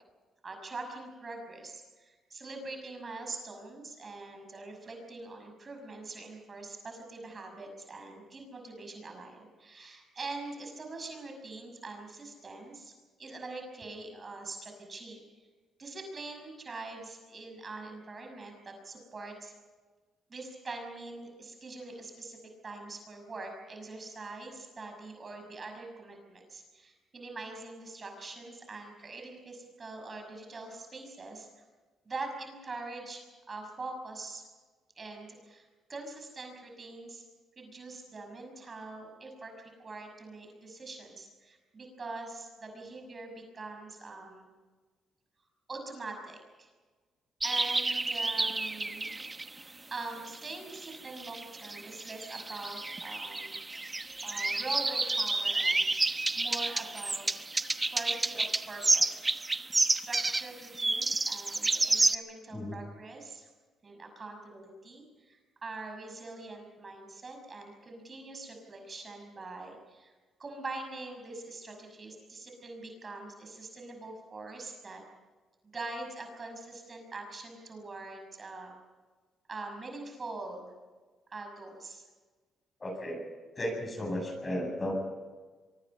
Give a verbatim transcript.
uh, tracking progress, celebrating milestones, and uh, reflecting on improvements reinforce positive habits and keep motivation alive. And establishing routines and systems is another key uh, strategy. Discipline thrives in an environment that supports. This can mean scheduling specific times for work, exercise, study, or the other commitments, minimizing distractions, and creating physical or digital spaces that encourage uh, focus. And consistent routines reduce the mental effort required to make decisions because the behavior becomes um, automatic. And um, um, staying disciplined long term is less about um, uh, raw willpower and more about clarity of purpose, structured routines, and incremental progress and accountability are resilient mindset and continuous reflection. By combining these strategies, discipline becomes a sustainable force that guides a consistent action towards uh, uh, meaningful uh, goals. Okay. Thank you so much. And um,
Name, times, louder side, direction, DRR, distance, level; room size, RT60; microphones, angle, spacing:
voice 1, 0.4-12.9 13.2-15.5 15.8-19.5 20.3-22.4 22.6-31.6 32.1-34.4 35.0-37.2 37.6-44.5 45.7-46.7 47.4-49.1 49.9-53.7 54.2-57.3 57.9-59.3 59.8-63.5 63.8-70.1 70.4-75.0 75.7-78.7 79.5-80.7 81.3-82.0, right 3 dB, 35° right, 4 dB, 6.1 m, -43 dB
sound 1, 47.4-49.6 50.3-62.2, right 2 dB, 20° right, 1.0 m, -30 dB
voice 2, 82.8-83.2 83.5-84.9, equal, 30° left, 3 dB, 7.9 m, -34 dB
25.0 x 23.5 x 5.5 m, 1.4 s
cardioid pair, 90°, 0 cm